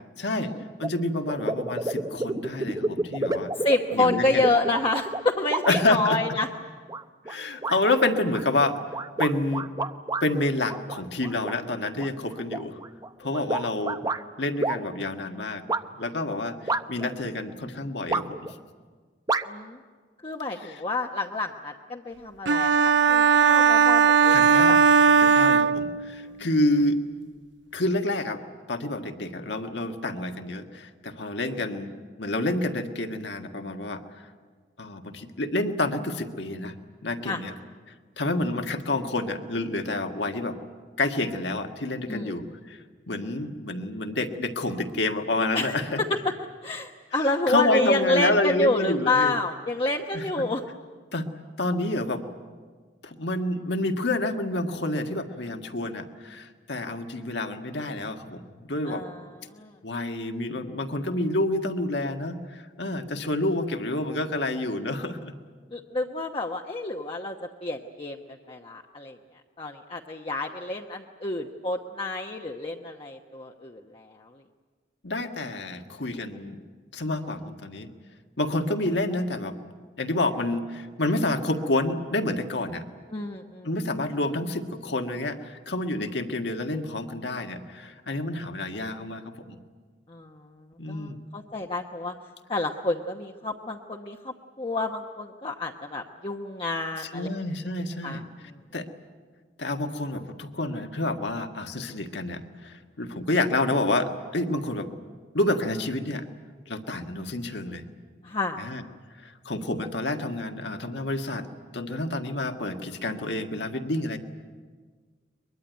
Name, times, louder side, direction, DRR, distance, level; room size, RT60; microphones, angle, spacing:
voice 1, 0.2-0.5 0.8-3.5 3.9-4.5 5.6-6.2 7.3-8.8 9.2-9.7 10.2-12.8 13.2-14.0 14.4-15.6 15.9-18.5 20.6-20.8 24.3-24.8 25.2-27.0 27.7-28.4 28.7-31.9 32.2-34.0 34.8-36.7 37.0-37.5 38.2-40.6 41.0-42.8 43.1-46.0 47.1-49.4 50.1-50.3 51.1-51.3 51.6-52.2 53.0-59.0 59.8-65.3 75.0-76.6 76.9-77.9 78.4-79.6 80.0-82.8 83.6-89.6 90.8-91.2 97.0-98.2 98.7-98.9 99.6-104.9 105.3-106.2 106.7-107.8 108.6-108.8 109.2-111.5 111.7-114.2, left 2 dB, 70° left, 5 dB, 1.7 m, -28 dB
sound 1, 0.8-0.9 1.3-6.4 6.9-7.4 7.6-7.8 8.3-10.2 10.7-11.6 12.0-14.2 14.6-14.8 15.7-15.8 16.7-17.1 18.1-18.5 19.3-19.4, right 2 dB, 20° right, 0.7 m, -29 dB
voice 2, 3.6-6.5 13.2-13.6 19.5-19.8 20.2-24.8 25.2-25.5 37.3-37.4 42.1-42.3 45.5-45.7 46.6-50.6 58.9-59.2 59.5-59.7 65.7-67.3 67.6-68.2 68.5-69.2 69.6-74.3 83.1-83.7 90.1-90.4 90.9-92.1 92.5-97.3 98.0-98.2 108.2-108.6, left 2 dB, 30° left, 1 dB, 1.0 m, -28 dB
sound 2, 22.5-26.3, right 6 dB, 90° right, 0.8 m, -18 dB
22.5 x 22.5 x 9.3 m, 1.5 s
head